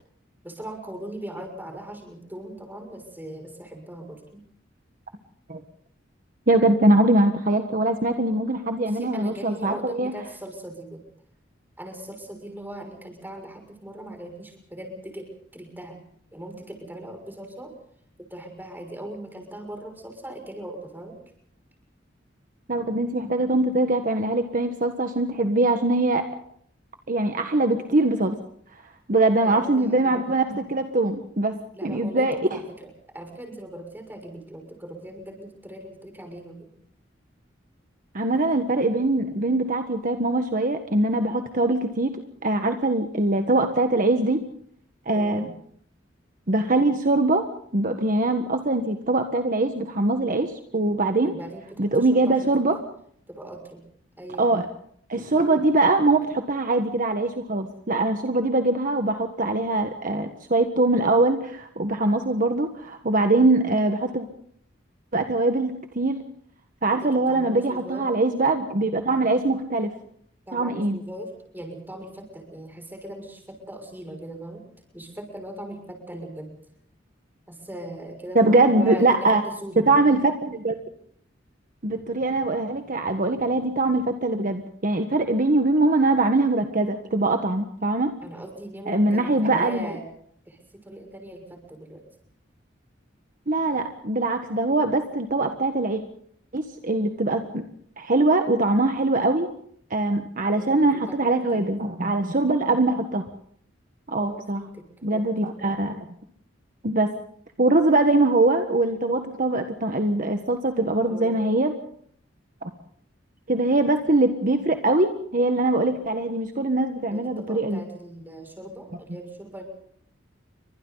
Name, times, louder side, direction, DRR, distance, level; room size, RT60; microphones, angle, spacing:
voice 1, 0.4-4.4 8.8-11.0 11.8-16.0 16.3-17.7 18.2-21.2 29.4-30.2 31.7-36.7 45.1-45.5 50.7-50.8 51.2-52.6 53.3-53.8 54.2-54.5 66.9-68.1 70.5-74.6 74.9-76.6 77.5-79.9 88.2-90.1 90.4-92.0 100.4-101.7 104.2-105.8 111.1-111.4 117.1-119.6, right 1 dB, 10° right, 4 dB, 6.2 m, -39 dB
voice 2, 6.5-10.1 22.7-26.2 27.1-28.4 29.1-31.5 31.8-32.6 38.1-42.1 42.4-44.4 45.0-45.5 46.5-47.4 47.7-51.3 51.8-52.8 54.4-54.7 55.1-64.3 65.1-66.2 66.8-69.9 70.5-71.0 78.3-79.4 79.9-80.7 81.8-88.1 88.9-89.9 93.5-96.0 96.5-97.6 98.0-99.5 99.9-103.2 104.1-104.6 105.0-106.1 106.8-107.1 107.6-111.7 113.5-117.8, right 2 dB, 45° right, 6 dB, 1.5 m, -22 dB
30.0 x 24.0 x 4.0 m, 0.64 s
head